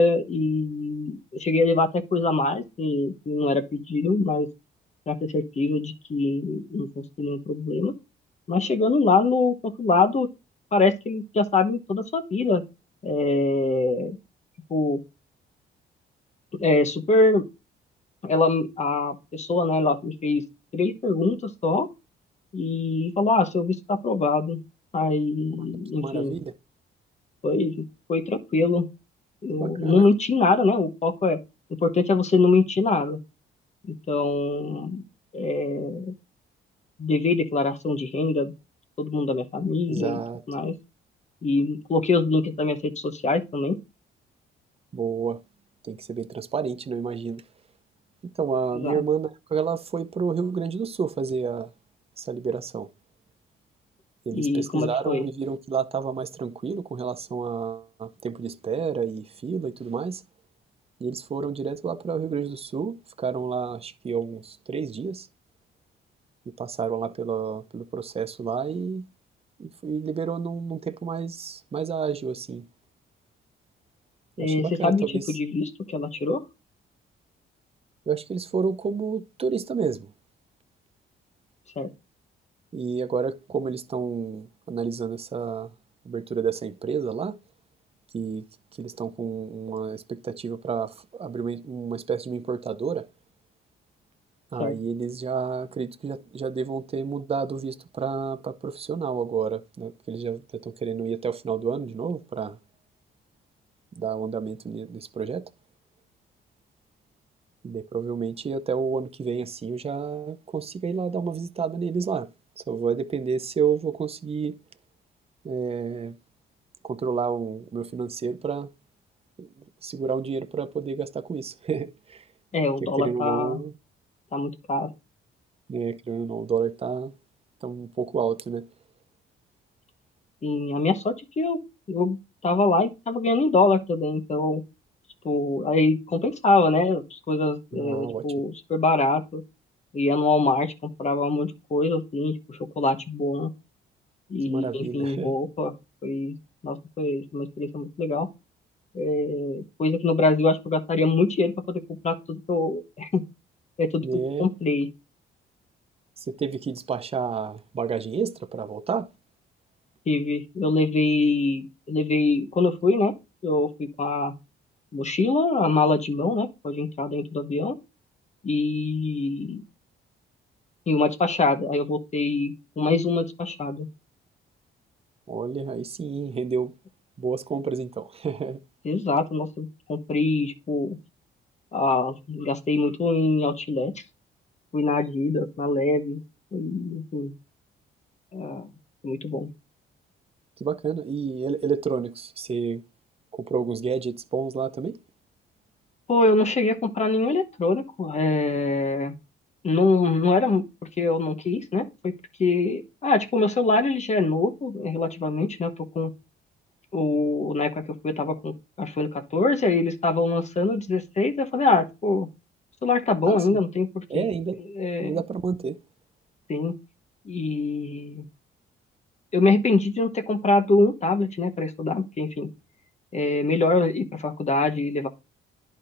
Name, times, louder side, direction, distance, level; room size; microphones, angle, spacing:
voice 1, 0.0-4.5 5.1-7.9 8.5-10.3 10.7-12.6 13.0-14.2 14.7-15.0 16.6-17.5 18.2-20.4 20.7-21.9 22.5-24.6 24.9-26.4 27.4-28.9 29.4-31.4 31.8-33.2 33.9-35.0 35.3-36.1 37.0-38.5 39.0-40.2 40.5-40.7 41.4-43.8 48.7-49.0 54.3-55.3 74.4-76.4 81.8-81.9 94.6-94.7 122.5-123.6 124.3-124.9 130.4-131.6 131.9-134.6 135.2-139.4 139.9-143.5 144.3-145.7 146.0-146.4 146.6-148.3 148.9-153.2 153.8-154.9 160.1-163.1 163.4-164.3 164.9-167.8 168.4-169.6 170.9-173.9 178.8-181.0 181.7-183.9 184.7-186.2 186.5-187.3 188.3-188.7 189.0-189.5 196.1-199.1 199.6-200.6 201.0-202.1 202.4-206.1 206.9-212.3 212.8-214.3 214.6-215.2 216.5-216.7 217.2-218.2 219.3-222.5 223.1-225.1, left 3 dB, 35° left, 1.0 m, -24 dB
voice 2, 25.9-26.4 29.6-30.0 39.9-40.4 44.9-45.4 45.9-47.4 48.4-51.7 52.2-52.9 54.3-60.2 61.0-65.3 66.6-69.0 69.6-72.6 74.4-75.2 78.1-80.0 82.7-85.7 86.1-87.4 88.1-88.5 88.8-93.0 94.5-102.5 104.0-105.4 107.6-112.3 112.7-114.6 115.4-116.1 116.8-118.7 119.4-119.5 119.8-121.9 123.0-123.7 125.7-127.1 127.6-128.7 137.7-138.2 144.5-145.3 154.0-154.5 156.3-159.1 175.3-176.7 177.2-178.6 190.6-192.8 193.4-195.0 213.3-213.4 214.1-214.5 215.0-215.8, right 6 dB, 30° right, 0.6 m, -29 dB
11.0 x 4.2 x 2.6 m
cardioid pair, 90°, 20 cm